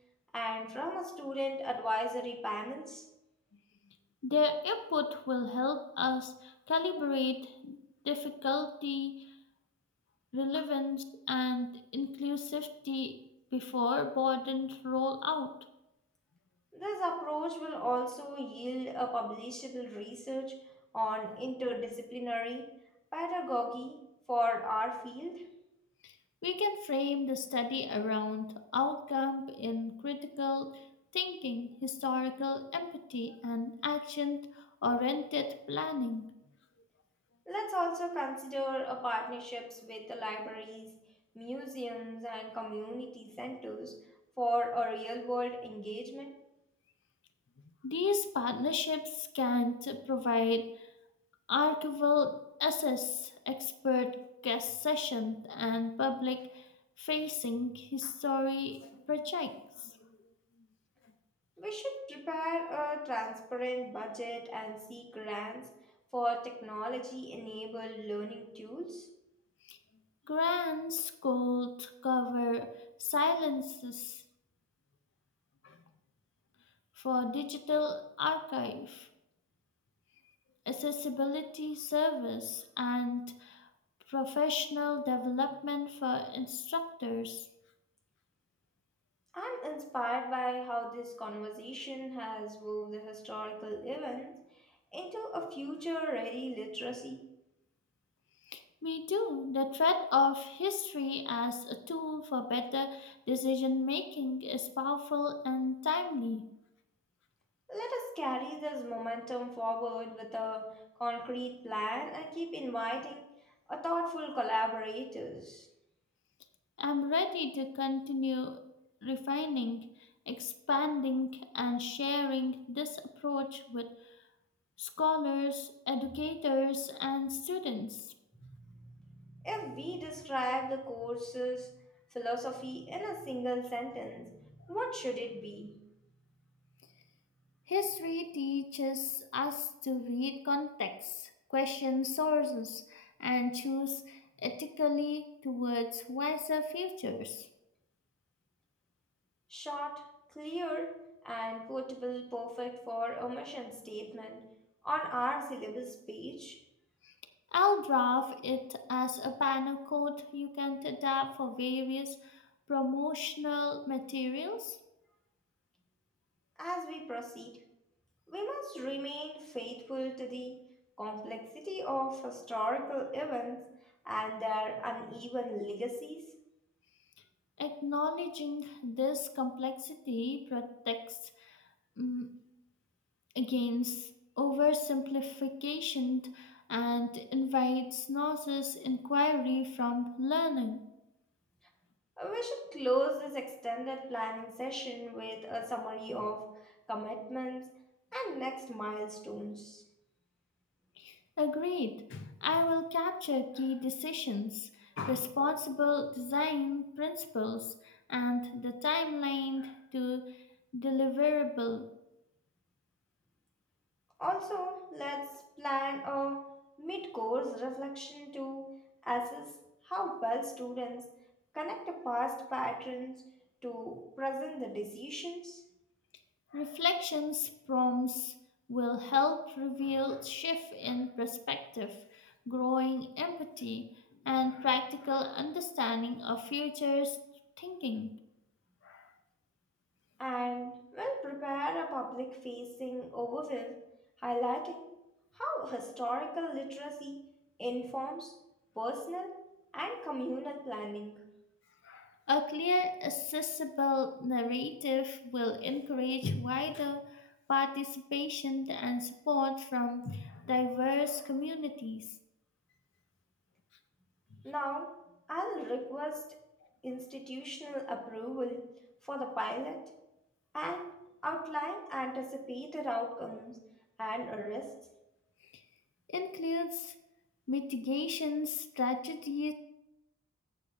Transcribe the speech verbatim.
and from a student advisory panels. Their input will help us calibrate difficulty, relevance, and inclusivity before burdens roll out. This approach will also yield a publishable research on interdisciplinary pedagogy for our field. We can frame the study around outcome in critical thinking, historical empathy, and action oriented planning. Let's also consider a partnerships with the libraries, museums, and community centers for a real world engagement. These partnerships can t- provide archival access, expert guest sessions, and public facing history projects. We should prepare a transparent budget and seek grants for technology enabled learning tools. Grants could cover silences for digital archive, accessibility service, and professional development for instructors. I'm inspired by how this conversation has wove the historical events into a future ready literacy. Me too. The threat of history as a tool for better decision making is powerful and timely. Let us carry this momentum forward with a concrete plan and keep inviting a thoughtful collaborators. I'm ready to continue refining, expanding, and sharing this approach with scholars, educators, and students. If we describe the course's philosophy in a single sentence, what should it be? History teaches us to read context, question sources, and choose ethically towards wiser futures. Short, clear, and quotable, perfect for a mission statement on our syllabus page. I'll draft it as a banner code you can adapt for various promotional materials. As we proceed, we must remain faithful to the complexity of historical events and their uneven legacies. Acknowledging this complexity protects mm, against oversimplification and invites novice inquiry from learning. We should close this extended planning session with a summary of commitments and next milestones. Agreed. I will capture key decisions, responsible design principles, and the timeline to deliverable. Also, let's plan a mid course reflection to assess how well students connect the past patterns to present the decisions. Reflections prompts will help reveal shift in perspective, growing empathy, and practical understanding of futures thinking. And we'll prepare a public facing overview highlighting how historical literacy informs personal and communal planning. A clear, accessible narrative will encourage wider participation and support from diverse communities. Now, I'll request institutional approval for the pilot and outline anticipated outcomes and risks. Includes mitigation strategies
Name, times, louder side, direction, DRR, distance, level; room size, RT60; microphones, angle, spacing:
voice 1, 0.3-3.0 16.7-20.5 20.9-22.7 23.1-24.0 24.3-25.4 37.5-40.9 41.3-44.0 44.4-46.3 61.6-65.7 66.1-69.1 89.3-94.4 94.9-97.2 107.7-113.3 113.7-115.7 128.3-131.7 132.1-134.3 134.7-135.8 149.5-150.0 150.3-150.9 151.2-154.4 154.8-156.6 166.6-167.6 168.3-170.6 171.0-173.6 174.0-176.2 192.2-197.7 198.1-199.8 214.2-215.3 215.6-216.5 216.8-218.7 219.0-219.5 219.8-221.1 221.5-223.2 223.6-225.6 240.2-243.8 244.2-244.9 245.4-247.2 247.6-248.3 248.8-249.4 249.7-251.2 264.4-264.9 265.3-266.2 266.8-268.7 269.0-269.8 270.5-270.9 271.2-273.6 274.0-274.7, equal, 5° left, 1 dB, 1.1 m, -37 dB
voice 2, 4.2-7.8 8.0-9.1 10.3-13.1 13.5-15.5 26.0-26.1 26.4-30.8 31.1-36.2 47.8-50.9 51.5-52.3 52.6-54.1 54.4-56.7 57.0-59.5 69.7-69.8 70.3-72.7 73.0-74.2 75.6-75.7 77.0-79.1 80.7-83.7 84.1-87.4 98.5-106.4 116.8-118.6 119.0-119.8 120.3-123.9 124.8-128.0 137.7-147.5 157.5-162.2 162.7-164.8 177.6-181.0 181.5-181.6 182.0-182.3 183.3-184.1 184.4-190.8 201.0-204.7 205.0-210.2 210.7-211.9 226.5-228.3 228.7-233.9 234.3-237.2 237.6-238.1 238.8-239.0 251.8-257.2 257.5-262.0 276.1-276.9 277.5-279.5, left 4 dB, 60° left, 9 dB, 0.5 m, -33 dB
15.0 x 6.7 x 2.5 m, 0.88 s
head